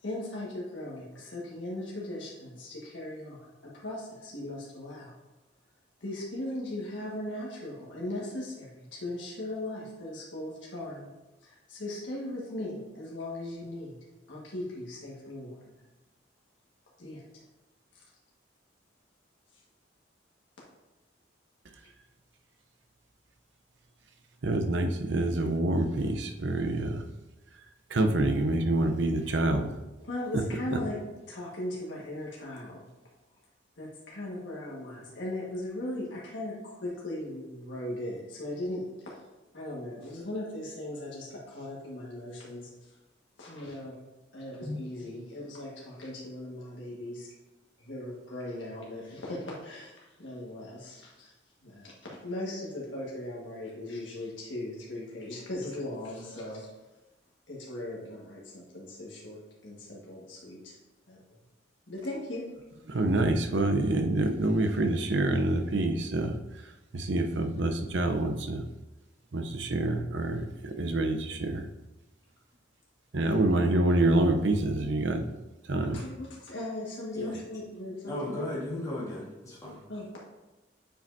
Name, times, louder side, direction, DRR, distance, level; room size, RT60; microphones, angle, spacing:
voice 1, 0.0-5.1 6.0-11.1 11.4-14.0 14.3-15.7 17.0-17.2 17.9-18.0 29.2-29.5 30.0-31.0 31.3-32.8 33.8-39.2 39.5-42.9 43.4-43.9 44.3-47.3 47.8-51.3 51.6-56.7 57.5-60.7 61.1-61.2 61.9-62.4 73.2-73.4 75.8-78.6 79.9-80.2, left 1 dB, 80° left, -4 dB, 1.6 m, -38 dB
voice 2, 24.4-27.0 27.9-29.7 62.9-66.3 66.9-68.6 69.3-71.6 73.1-75.2 75.7-76.0, right 2 dB, 75° right, 6 dB, 0.7 m, -27 dB
voice 3, 78.0-79.8, left 1 dB, 15° left, -8 dB, 2.1 m, -35 dB
8.7 x 5.2 x 2.6 m, 1.0 s
head